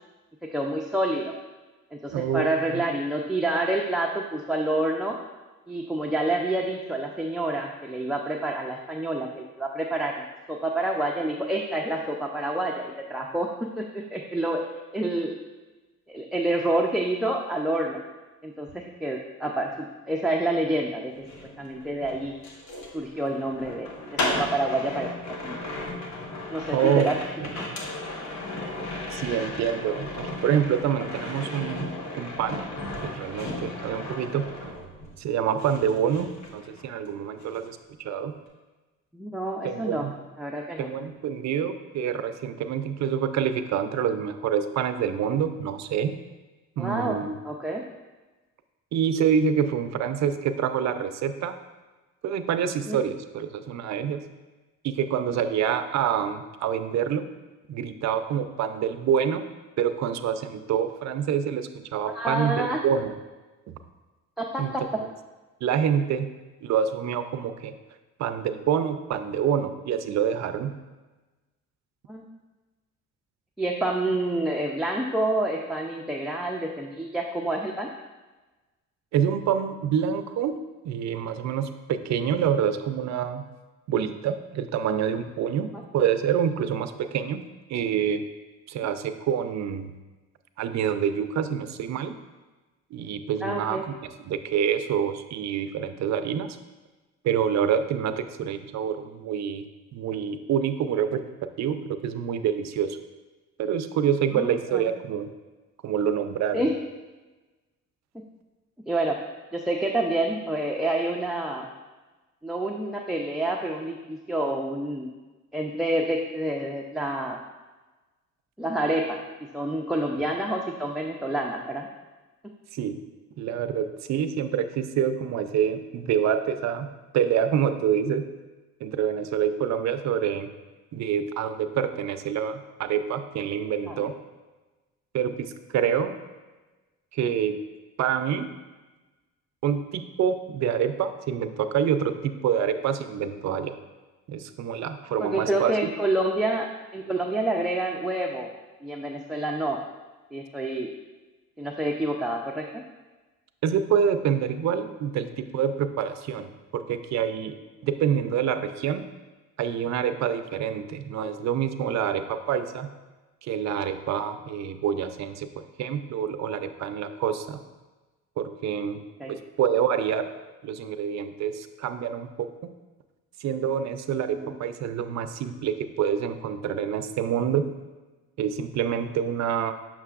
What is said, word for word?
y te quedó muy sólido. Entonces, para Ok. arreglar y no tirar el plato, puso al horno y como ya le había dicho a la señora que le iba a preparar, a la española que le iba a preparar una sopa paraguaya, le dijo, esta es la sopa paraguaya y le trajo lo- el, el, el error que hizo al horno. Entonces, que, apa- su- esa es la leyenda de que supuestamente de ahí surgió el nombre de, de sopa paraguaya para ese platillo. No sé si será Oh, así. sí, entiendo. Aquí, por ejemplo, también tenemos un, un pan que realmente cambia un poquito. Se llama pan de bono. No sé si en algún momento lo has escuchado. No, eso no, Tengo, la verdad que no. tengo entendido que recientemente incluso fue calificado entre los mejores panes del mundo. No sé. Wow, Mm, ok. Y se dice que fue un francés que trajo la receta. Pues hay varias Mm, historias, pero esa es una de ellas. Y que cuando salía a, a venderlo, gritaba como pan del bueno, pero con su acento francés se le escuchaba pan del Ah, bono. Entonces, la gente lo asumió como que pan del bono, pan de bono, y así lo dejaron. ¿y es pan eh, blanco, es pan integral, de semillas? ¿Cómo es el pan? Es un pan blanco, eh, más o menos pequeño, la verdad es como una bolita del tamaño de un puño, Ajá. puede ser, o incluso más pequeño. Eh, se hace con almidón de yuca, si no estoy mal, y pues Ah, ok. una combinación de quesos y diferentes harinas, pero la verdad tiene una textura y un sabor muy, muy único, muy representativo, creo que es muy delicioso. Pero es curiosa igual la Mm, qué historia bueno. como, como lo nombraron. Sí, y bueno, yo sé que también eh, hay una, no una pelea, pero un litigio un, entre de- de- la, las arepas, si son colombianas o si son venezolanas, ¿verdad? Sí, la verdad, sí, siempre ha existido como ese debate, esa pelea, como tú dices, entre Venezuela y Colombia sobre de a dónde pertenece la arepa, quién la Ah, inventó, pero pues creo que para mí un tipo de arepa se inventó acá y otro tipo de arepa se inventó allá. Es como la forma porque más creo que en fácil. Colombia, en Colombia le agregan huevo y en Venezuela no. Si estoy, si no estoy equivocada, ¿correcto? Es que puede depender igual del tipo de preparación, porque aquí hay, dependiendo de la región, hay una arepa diferente. No es lo mismo la arepa paisa que la arepa eh, boyacense, por ejemplo, o, o la arepa en la costa, porque Okay. pues puede variar, los ingredientes cambian un poco. Siendo honesto, la arepa paisa es lo más simple que puedes encontrar en este mundo. Es simplemente una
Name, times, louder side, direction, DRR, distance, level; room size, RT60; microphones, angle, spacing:
voice 1, 0.4-1.3 1.9-5.2 5.7-14.6 14.9-15.3 16.1-18.0 18.4-21.1 21.6-22.3 22.9-25.6 26.5-27.2 27.6-27.7 39.1-40.1 40.4-40.9 46.8-47.2 47.4-47.8 52.9-53.0 62.1-62.8 64.4-64.8 72.1-72.3 73.6-77.9 85.7-85.8 93.4-93.9 104.3-104.9 106.5-106.7 108.1-108.2 108.9-109.2 109.5-111.7 112.4-115.1 115.5-117.4 118.6-119.2 119.5-121.9 133.8-134.1 145.2-146.7 146.9-148.5 148.8-149.8 150.3-150.9 151.6-152.8 169.2-169.3 174.3-174.5, right 1 dB, ahead, -1 dB, 0.4 m, -28 dB
voice 2, 2.1-2.8 26.7-27.1 27.4-27.5 29.1-31.9 32.2-32.6 33.0-34.7 35.2-38.3 39.6-40.1 40.8-46.1 46.8-47.4 48.9-51.6 52.2-54.2 54.8-57.3 57.7-59.4 59.8-63.2 63.7-63.8 64.6-64.7 65.6-66.3 66.6-67.7 68.2-70.7 79.1-80.6 80.8-83.4 83.9-87.4 87.7-88.2 88.7-89.9 90.6-92.1 92.9-94.0 94.3-96.6 97.2-99.7 99.9-101.3 101.6-103.0 103.6-105.3 105.8-106.7 122.7-123.0 123.4-126.9 127.1-128.3 128.8-130.5 130.9-134.1 135.1-136.2 137.1-137.6 138.0-138.5 139.6-143.8 144.3-145.9 153.6-157.5 157.8-159.0 159.6-162.9 163.4-167.6 168.4-170.3 170.6-172.5 173.4-177.7 178.4-179.7, right 8 dB, 65° right, 10 dB, 0.5 m, -26 dB
sound 1, 21.1-35.3 35.6-37.1 37.3-37.7, left 2 dB, 65° left, 1.1 m, -35 dB
6.6 x 6.0 x 2.4 m, 1.2 s
cardioid pair, 90°, 30 cm